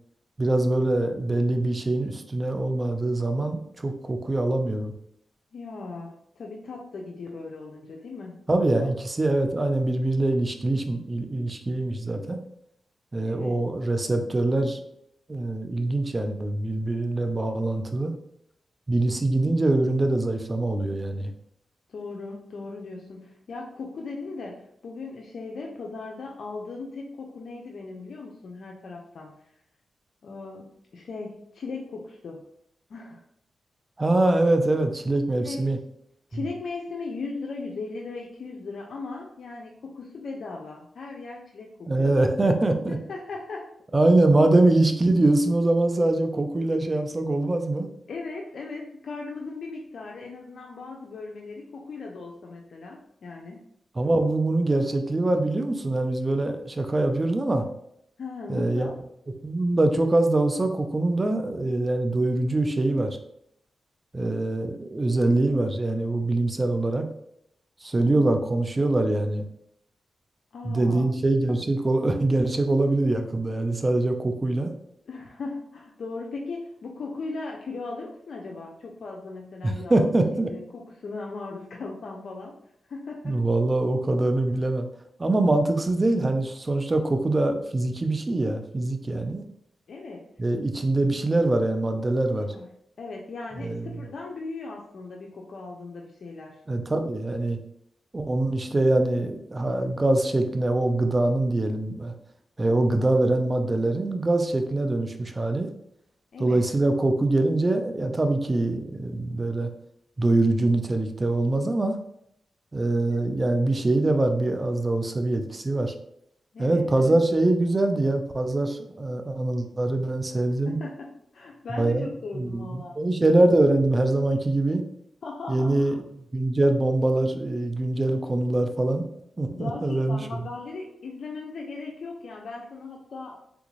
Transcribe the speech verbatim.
biraz böyle belli bir şeyin üstüne olmadığı zaman çok kokuyu alamıyorum. Ya tabii tat da gidiyor böyle olunca değil mi? Tabii yani ikisi evet aynen birbiriyle ilişkili, il- ilişkiliymiş zaten. E, Evet. o reseptörler e, ilginç yani böyle birbiriyle bağlantılı. Birisi gidince öbüründe de zayıflama oluyor yani. Doğru, doğru diyorsun. Ya koku dedin de bugün şeyde pazarda aldığım tek koku neydi benim biliyor musun her taraftan? Ee, şey çilek kokusu. Ha evet evet çilek Çilek. mevsimi. Çilek mevsimi yüz lira, yüz elli lira, iki yüz lira ama yani kokusu bedava. Her yer çilek kokuyor. Evet. Aynen madem ilişkili diyorsun o zaman sadece kokuyla şey yapsak olmaz mı? Evet, evet. Karnımızın bir miktarı en azından bazı bölmeleri kokuyla dolsa mesela yani. Ama bu, bunun gerçekliği var biliyor musun? Yani biz böyle şaka yapıyoruz ama Ha, e, ya nasıl? kokunun da çok az da olsa kokunun da e, yani doyurucu şeyi var. E, özelliği var. Yani bu bilimsel olarak söylüyorlar, konuşuyorlar yani. Dediğin Aa. şey gerçek ol- gerçek olabilir yakında yani sadece kokuyla. Doğru. Peki bu kokuyla kilo alır mısın acaba? Çok fazla mesela yağ, e, kokusuna maruz kalsam falan. Vallahi o kadarını bilemem. Ama mantıksız değil. Hani sonuçta koku da fiziki bir şey ya. Fizik yani. Evet. E, içinde bir şeyler var yani maddeler var. Evet yani E, sıfırdan büyüyor aslında bir koku aldığında bir şeyler. e, tabii yani onun işte yani ha, gaz şekline o gıdanın diyelim e, o gıda veren maddelerin gaz şekline dönüşmüş hali. Evet. Dolayısıyla koku gelince ya tabii ki e, böyle doyurucu nitelikte olmaz ama e, yani bir şeyi de var bir az da olsa bir etkisi var. Evet Evet, pazar evet. şeyi güzeldi ya pazar e, anıları ben sevdim Ben de bayağı. çok E, sevdim valla. Yeni şeyler de öğrendim her zamanki gibi. Yeni güncel bombalar, e, güncel konular falan Gerçekten öğrenmiş bak oldum. belki izlememize gerek yok yani. Ben sana hatta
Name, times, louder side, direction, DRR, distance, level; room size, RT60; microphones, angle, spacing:
voice 1, 0.4-4.9 8.5-12.4 13.1-14.8 15.3-18.2 18.9-21.3 34.0-35.8 41.9-43.0 43.9-47.9 54.0-57.7 58.5-58.9 59.4-63.2 64.1-67.1 67.8-69.5 70.6-74.7 79.6-80.5 83.2-84.9 85.2-89.4 90.4-92.5 93.6-93.8 96.7-97.6 98.1-102.1 102.6-105.7 106.4-109.7 110.2-112.0 112.7-115.9 116.6-120.8 121.8-122.1 122.3-124.8 125.5-125.9 126.3-129.0 129.4-130.4, right 2 dB, 30° right, 6 dB, 0.5 m, -23 dB
voice 2, 5.5-8.4 13.2-13.6 21.9-29.3 30.2-32.4 32.9-33.2 35.4-35.6 36.3-42.3 42.9-43.7 48.1-53.6 58.2-58.9 67.9-68.2 70.5-71.1 75.1-82.5 82.8-83.4 89.9-90.3 92.3-92.7 93.0-96.6 106.3-106.7 113.1-113.2 116.5-117.2 120.6-123.0 125.2-126.0 129.5-133.4, left 3 dB, 70° left, 0 dB, 0.4 m, -38 dB
3.5 x 2.5 x 3.0 m, 0.74 s
cardioid pair, 60°, 0 cm